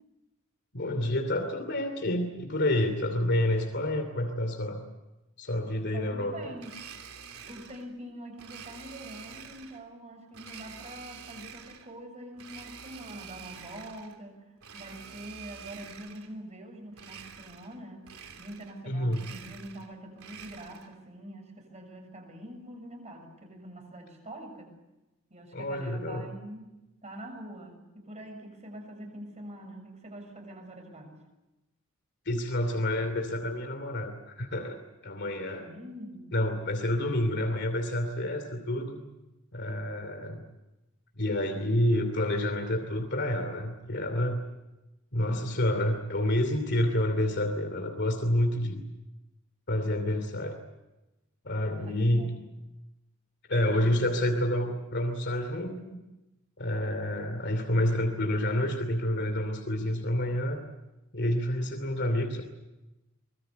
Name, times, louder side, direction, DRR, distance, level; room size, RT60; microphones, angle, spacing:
voice 1, 0.7-4.8 5.4-6.3 18.9-19.2 25.5-26.3 32.2-35.7 36.3-39.0 39.5-40.4 41.2-44.4 45.1-48.8 49.7-50.6 51.4-52.3 53.5-56.0 56.6-60.6 61.1-62.4, left 1 dB, 55° left, 6 dB, 2.8 m, -28 dB
voice 2, 5.9-6.8 7.5-18.1 18.4-24.7 25.3-26.7 27.0-31.2 35.6-36.3 51.8-52.5, right 1 dB, 30° right, 4 dB, 6.8 m, -44 dB
Domestic sounds home sounds, 6.6-7.9 8.4-9.8 10.3-11.9 12.3-14.2 14.6-16.3 16.9-17.8 18.0-18.8 19.1-20.9, right 7 dB, 90° right, 3.1 m, -47 dB
25.0 x 20.5 x 8.2 m, 1.0 s
head